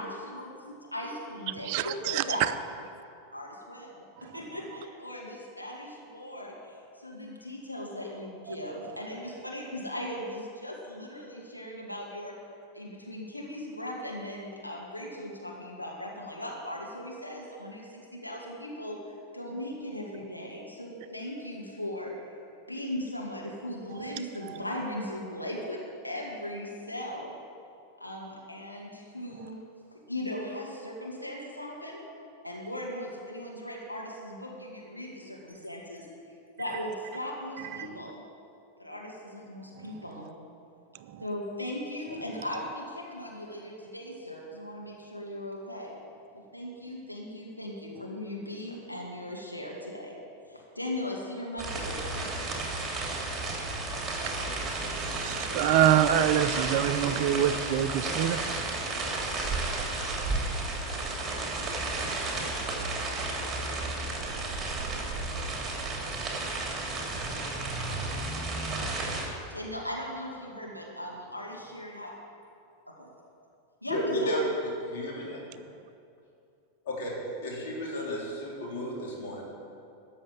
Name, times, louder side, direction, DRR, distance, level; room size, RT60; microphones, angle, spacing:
voice 1, 0.0-2.5 3.3-12.3 12.7-22.3 22.7-27.4 28.0-29.6 29.9-32.0 32.4-36.1 36.6-38.2 38.8-40.3 41.2-46.0 46.3-50.2 50.5-52.3 69.5-72.2 72.9-73.1 73.8-74.4, left 1 dB, 90° left, -3 dB, 2.1 m, -38 dB
voice 2, 1.6-2.2 4.2-4.3 24.0-24.6 37.8-37.9 39.8-39.9 41.1-41.2 54.2-58.6, right 11 dB, 45° right, 12 dB, 0.5 m, -27 dB
sound 1, 51.6-69.3, right 2 dB, 15° right, 2.9 m, -32 dB
voice 3, 73.9-74.4 74.9-75.4 76.9-77.1 77.4-79.4, equal, 55° left, -4 dB, 3.7 m, -32 dB
14.0 x 6.5 x 8.8 m, 2.5 s
figure-of-eight pair, 90°, 0 cm